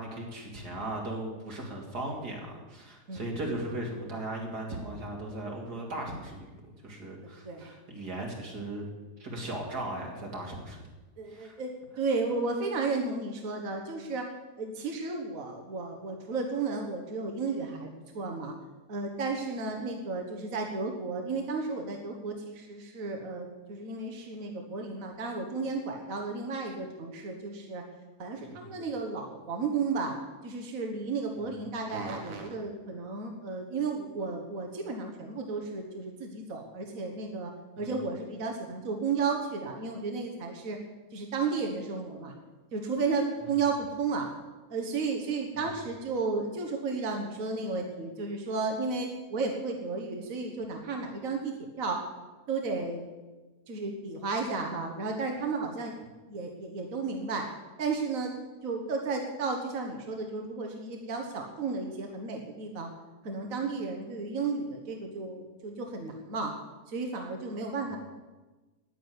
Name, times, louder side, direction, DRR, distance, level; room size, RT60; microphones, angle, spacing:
voice 1, 0.0-6.5 6.8-8.9 9.2-10.8 11.3-11.6 28.4-28.8 37.8-37.9, right 1 dB, 85° right, -1 dB, 3.4 m, -37 dB
voice 2, 11.2-14.3 14.6-18.6 18.9-27.8 28.2-37.5 37.8-40.8 41.1-42.3 42.7-44.3 44.7-52.1 52.5-53.0 53.7-56.0 56.3-57.5 57.8-58.3 58.6-62.9 63.2-66.6 66.9-68.0, right 4 dB, 60° right, 2 dB, 1.7 m, -33 dB
10.0 x 9.9 x 9.5 m, 1.2 s
omnidirectional pair, 1.7 m